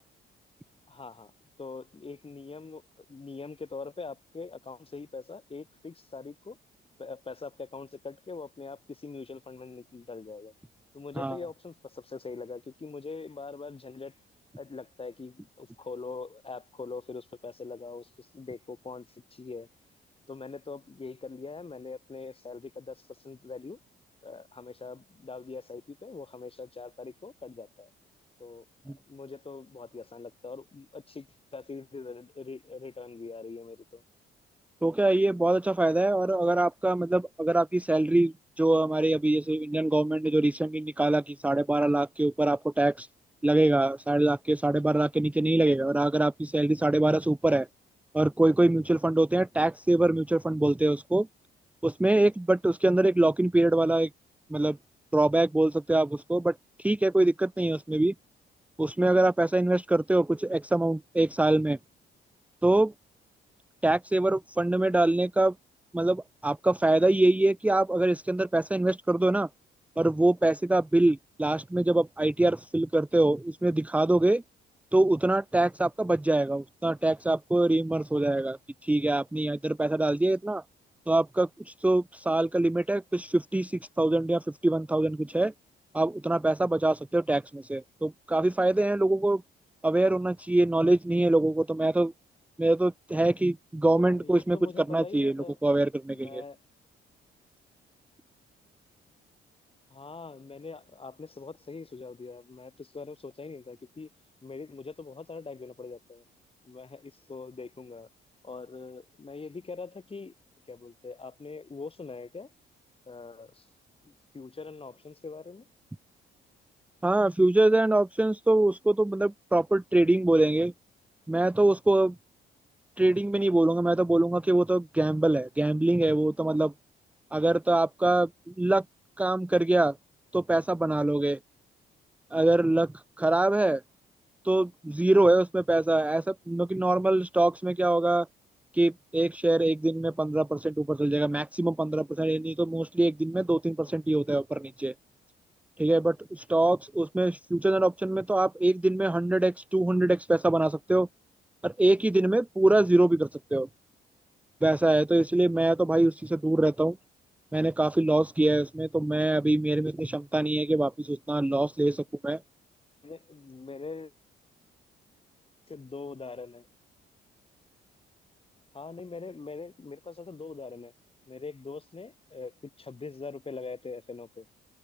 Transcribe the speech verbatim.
हाँ हाँ, तो एक नियम नियम के तौर पे आपके अकाउंट से ही पैसा एक फिक्स तारीख को प- पैसा आपके अकाउंट से कट के वो अपने आप किसी म्यूचुअल फंड में निकल डल जाएगा। तो मुझे तो ये हाँ ऑप्शन सबसे सही लगा, क्योंकि मुझे बार बार झंझट लगता है कि खोलो, ऐप खोलो, फिर उस पर पैसे लगाओ, उस पे देखो कौन सी अच्छी है। तो मैंने तो अब यही कर लिया है, मैंने अपने सैलरी का दस परसेंट वैल्यू हमेशा डाल दिया एस आई पी पे, वो हमेशा चार तारीख को कट जाता है। तो मुझे तो बहुत ही आसान लगता है, और अच्छी खासी रिटर्न भी आ रही है मेरी तो। तो क्या ये बहुत अच्छा फायदा है। और अगर आपका मतलब अगर आपकी सैलरी जो हमारे अभी जैसे इंडियन गवर्नमेंट ने जो रिसेंटली निकाला कि साढ़े बारह लाख के ऊपर आपको टैक्स लगेगा, साढ़े लाख के साढ़े बारह लाख के नीचे नहीं लगेगा। और अगर आपकी सैलरी साढ़े बारह से ऊपर है, और कोई कोई म्यूचुअल फंड होते हैं टैक्स सेवर म्यूचुअल फंड बोलते हैं उसको, उसमें एक बट उसके अंदर एक लॉक इन पीरियड वाला एक मतलब ड्रॉबैक बोल सकते हैं आप उसको, बट ठीक है कोई दिक्कत नहीं है उसमें भी। उसमें अगर आप पैसा इन्वेस्ट करते हो कुछ एक्स अमाउंट एक साल में, तो टैक्स सेवर फंड में डालने का मतलब आपका फायदा यही है कि आप अगर इसके अंदर पैसा इन्वेस्ट कर दो ना, और वो पैसे का बिल लास्ट में जब आप आई टी आर फिल करते हो उसमें दिखा दोगे, तो उतना टैक्स आपका बच जाएगा, उतना टैक्स आपको रिइम्बर्स हो जाएगा कि ठीक है आपने इधर पैसा डाल दिया इतना, तो आपका कुछ तो साल का लिमिट है कुछ फिफ्टी सिक्स थाउजेंड या फिफ्टी वन थाउजेंड कुछ है, आप उतना पैसा बचा सकते हो टैक्स में से। तो काफी फायदे हैं, लोगों को अवेयर होना चाहिए, नॉलेज नहीं है लोगों को। तो मैं तो मेरा तो है कि गवर्नमेंट को ये इसमें तो कुछ मुझे करना पता ही चाहिए नहीं था। लोगों को अवेयर करने के लिए। मैं हाँ, मैंने आपने से बहुत सही सुझाव दिया। मैं तो इस बारे में सोचा ही नहीं था, क्योंकि मेरे मुझे तो बहुत सारा टाइम देना पड़ जाता है। मैं इसको देखूंगा। और मैं ये भी कह रहा था कि क्या बोलते हैं, आपने वो सुना है क्या फ्यूचर एंड ऑप्शंस के बारे में? हाँ फ्यूचर्स एंड ऑप्शंस तो उसको तो मतलब प्रॉपर ट्रेडिंग बोलेंगे। मैं तो उसको ट्रेडिंग में नहीं बोलूंगा, मैं तो बोलूंगा कि वो तो गैम्बल है, गैम्बलिंग है वो तो। मतलब अगर तो आपका लक काम कर गया तो पैसा बना लोगे, अगर लक खराब है तो जीरो है उसमें पैसा। ऐसा क्योंकि नॉर्मल स्टॉक्स में क्या होगा कि एक शेयर एक दिन में पंद्रह परसेंट ऊपर चल जाएगा, मैक्सिमम पंद्रह परसेंट, नहीं तो मोस्टली एक दिन में दो तीन परसेंट ही होता है ऊपर नीचे। ठीक है, बट स्टॉक्स उसमें फ्यूचर एंड ऑप्शन में तो आप एक दिन में hundred x two hundred x पैसा बना सकते हो, और एक ही दिन में पूरा जीरो भी कर सकते हो, वैसा है। तो इसलिए मैं तो भाई उस चीज़ से दूर रहता हूँ। मैंने काफ़ी लॉस किया है उसमें, तो मैं अभी मेरे में इतनी क्षमता नहीं है कि वापस उतना लॉस ले सकूँ मैं। मेरे मेरे से दो उदाहरण है। हाँ नहीं, मेरे मेरे मेरे पास ऐसा दो उदाहरण है। मेरे एक दोस्त ने अ, कुछ छब्बीस हजार रुपये लगाए थे एफ एन ओ पे।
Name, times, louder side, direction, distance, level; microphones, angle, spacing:
voice 1, 0.9-1.3 1.6-6.6 7.0-10.5 10.9-14.1 14.5-19.7 20.3-23.8 24.2-27.9 28.4-31.3 31.5-34.0 93.8-95.6 96.1-96.6 99.9-104.1 104.4-106.2 106.6-108.1 108.4-110.3 110.7-112.5 113.1-113.7 114.0-115.7 161.8-161.9 163.0-164.1 165.7-166.7 168.7-170.9 171.3-174.5, left 4 dB, 30° left, 6.5 m, -42 dB
voice 2, 34.8-43.1 43.4-47.7 48.1-51.3 51.8-54.1 54.5-54.8 55.1-58.1 58.8-61.8 62.6-62.9 63.8-65.5 65.9-69.5 70.0-74.4 74.9-80.6 81.1-85.5 85.9-89.4 89.8-92.1 92.6-96.4 117.0-120.7 121.3-122.1 123.0-126.7 127.3-128.3 128.6-128.8 129.2-130.0 130.3-131.4 132.3-133.8 134.4-138.3 138.7-144.9 145.8-151.1 151.6-153.7 154.6-157.0 157.5-162.4, right 2 dB, 5° right, 0.8 m, -24 dB
cardioid pair, 90°, 20 cm